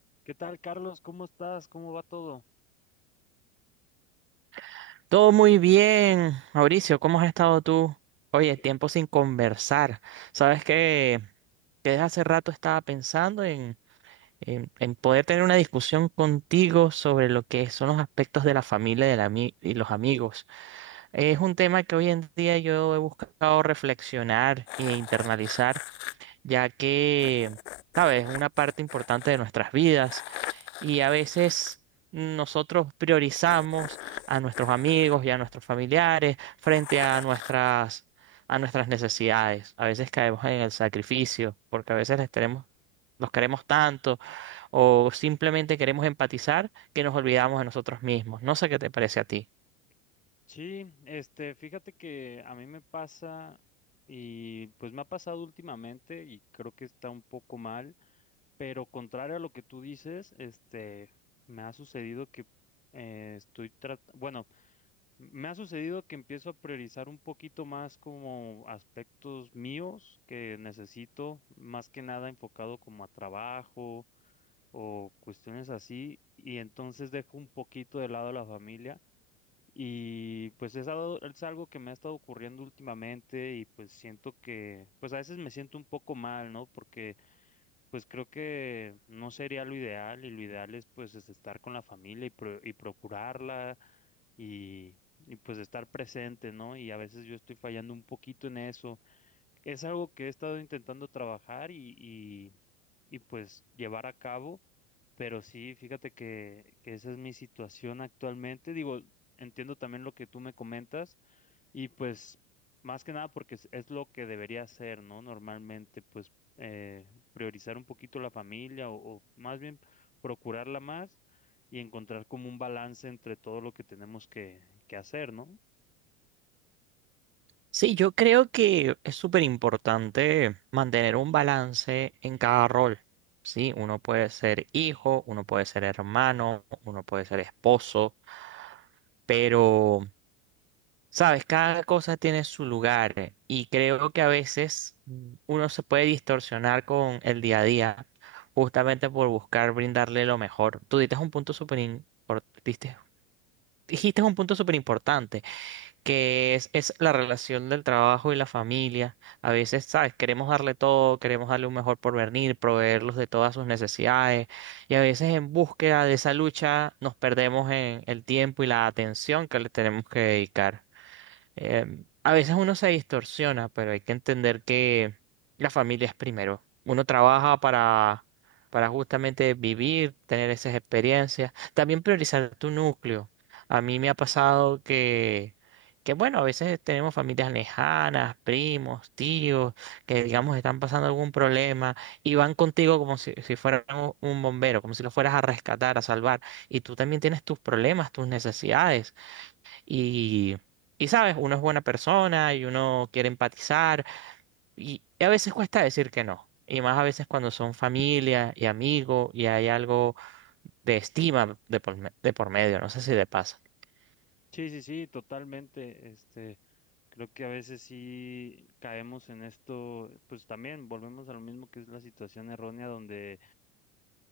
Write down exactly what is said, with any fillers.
¿Qué tal, Carlos? ¿Cómo estás? ¿Cómo va todo? Todo muy bien, Mauricio, ¿cómo has estado tú? Oye, tiempo sin conversar. Sabes que, que desde hace rato estaba pensando en, en, en poder tener una discusión contigo sobre lo que son los aspectos de la familia y, de la ami- y los amigos. Es un tema que hoy en día yo he buscado reflexionar e internalizar, ya que, sabes, es una parte importante de nuestras vidas y a veces nosotros priorizamos a nuestros amigos y a nuestros familiares frente a nuestras, a nuestras necesidades. A veces caemos en el sacrificio porque a veces les tenemos, los queremos tanto o simplemente queremos empatizar que nos olvidamos de nosotros mismos. No sé qué te parece a ti. Sí, este, fíjate que a mí me pasa y pues me ha pasado últimamente y creo que está un poco mal, pero contrario a lo que tú dices, este, me ha sucedido que eh, estoy tratando, bueno, me ha sucedido que empiezo a priorizar un poquito más como aspectos míos que necesito, más que nada enfocado como a trabajo o cuestiones así, y entonces dejo un poquito de lado a la familia. Y pues es algo, es algo que me ha estado ocurriendo últimamente y pues siento que, pues a veces me siento un poco mal, ¿no? Porque pues creo que no sería lo ideal y lo ideal es pues es estar con la familia y, pro- y procurarla y, y pues estar presente, ¿no? Y a veces yo estoy fallando un poquito en eso. Es algo que he estado intentando trabajar y, y, y pues llevar a cabo, pero sí, fíjate que, que esa es mi situación actualmente. Digo, entiendo también lo que tú me comentas y pues más que nada porque es, es lo que debería hacer, ¿no? Normalmente pues eh, priorizar un poquito la familia o, o más bien procurarla más y encontrar como un balance entre todo lo que tenemos que, que hacer, ¿no? Sí, yo creo que es súper importante mantener un balance en cada rol. Sí, uno puede ser hijo, uno puede ser hermano, uno puede ser esposo, pero, sabes, cada cosa tiene su lugar eh, y creo que a veces mm, uno se puede distorsionar con el día a día justamente por buscar brindarle lo mejor. Tú diste un punto súper importante, dijiste un punto súper importante que es, es la relación del trabajo y la familia. A veces, ¿sabes? Queremos darle todo, queremos darle un mejor porvenir, proveerlos de todas sus necesidades, y a veces en búsqueda de esa lucha nos perdemos en el tiempo y la atención que le tenemos que dedicar. Eh, a veces uno se distorsiona, pero hay que entender que la familia es primero. Uno trabaja para, para justamente vivir, tener esas experiencias. También priorizar tu núcleo. A mí me ha pasado que, que, bueno, a veces tenemos familias lejanas, primos, tíos, que digamos están pasando algún problema y van contigo como si, si fueran un un bombero, como si lo fueras a rescatar, a salvar. Y tú también tienes tus problemas, tus necesidades. Y, y sabes, uno es buena persona y uno quiere empatizar y, y a veces cuesta decir que no. Y más a veces cuando son familia y amigos y hay algo de estima de por, me- de por medio. No sé si te pasa. Sí, sí, sí, totalmente. Este, creo que a veces sí caemos en esto, pues también volvemos a lo mismo que es la situación errónea donde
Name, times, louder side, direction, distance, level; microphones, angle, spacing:
voice 1, 0.3-2.4 50.5-53.6 54.1-58.1 58.6-61.1 61.5-62.4 62.9-64.7 65.2-74.0 74.7-76.2 76.4-79.0 79.8-87.6 87.9-94.0 94.4-99.4 99.6-102.5 103.1-104.6 105.2-109.1 109.4-111.5 111.7-112.4 112.8-116.3 116.6-117.1 117.3-121.4 121.7-125.6 190.2-190.5 214.5-216.6 217.1-223.5, left 5 dB, 20° left, 4.7 m, -42 dB
voice 2, 4.5-7.9 8.3-11.2 11.8-13.7 14.0-14.2 14.5-23.1 23.4-25.8 26.1-27.6 28.0-31.8 32.1-38.0 38.3-42.6 43.2-49.4 127.7-133.0 133.4-136.6 136.9-138.8 139.3-140.1 141.1-152.0 152.3-152.4 152.7-153.0 153.9-175.1 175.6-176.6 176.9-178.2 178.7-183.2 183.5-200.6 201.0-204.4 204.8-206.4 206.7-210.5 210.9-213.6, right 14 dB, 30° right, 0.7 m, -25 dB
sound 1, 24.7-26.1 27.2-29.4 30.0-31.7 33.3-35.8 36.6-37.7, left 24 dB, 60° left, 1.3 m, -40 dB
hypercardioid pair, 90°, 40 cm